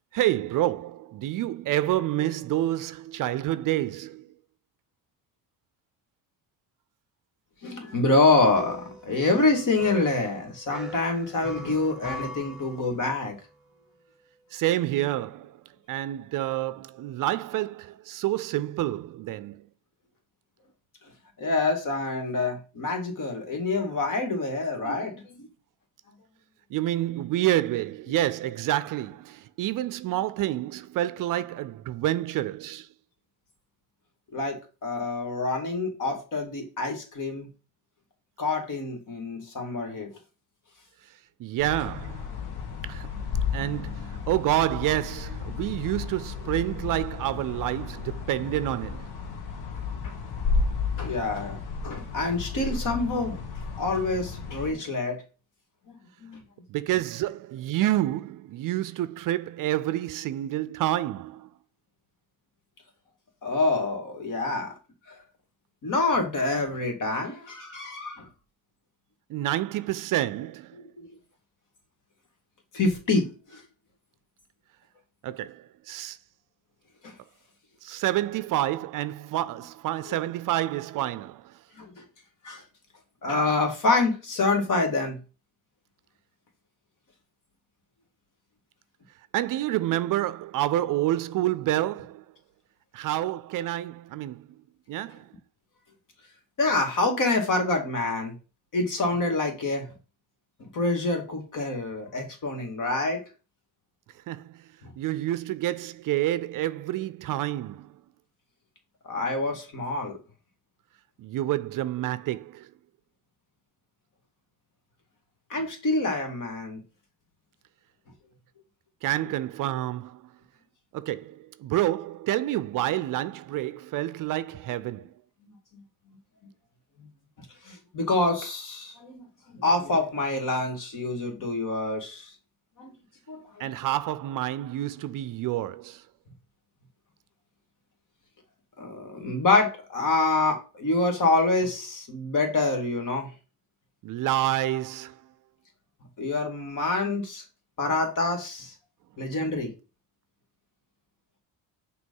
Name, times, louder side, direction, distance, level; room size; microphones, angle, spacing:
voice 1, 0.1-4.3 14.5-15.6 15.9-19.6 26.7-32.9 41.4-42.2 42.8-43.1 43.5-49.1 56.7-61.5 69.3-70.8 75.2-76.2 77.8-81.4 89.3-92.2 92.9-94.5 94.9-95.3 104.3-104.6 105.0-107.9 111.2-112.7 119.0-120.2 120.9-125.1 133.6-136.0 144.0-145.2, right 14 dB, 55° right, 0.5 m, -28 dB
voice 2, 7.6-13.4 21.4-25.5 34.3-37.5 38.4-40.1 50.0-50.1 51.0-53.4 53.8-55.2 55.9-56.4 63.4-64.7 65.1-65.2 65.8-68.3 71.0-71.1 72.7-73.6 77.0-77.1 81.8-82.0 82.4-82.6 83.2-85.2 96.6-98.3 98.7-99.9 100.6-103.2 104.8-104.9 109.1-110.2 115.5-116.8 125.4-125.5 127.6-132.3 132.8-132.9 133.3-133.7 138.8-143.3 146.2-147.4 147.8-148.7 149.2-149.7, left 3 dB, 50° left, 2.1 m, -26 dB
sound 1, 8.2-13.4, equal, ahead, 1.1 m, -41 dB
sound 2, 41.6-54.7, left 5 dB, 70° left, 1.3 m, -33 dB
6.2 x 3.0 x 5.4 m
cardioid pair, 95°, 40 cm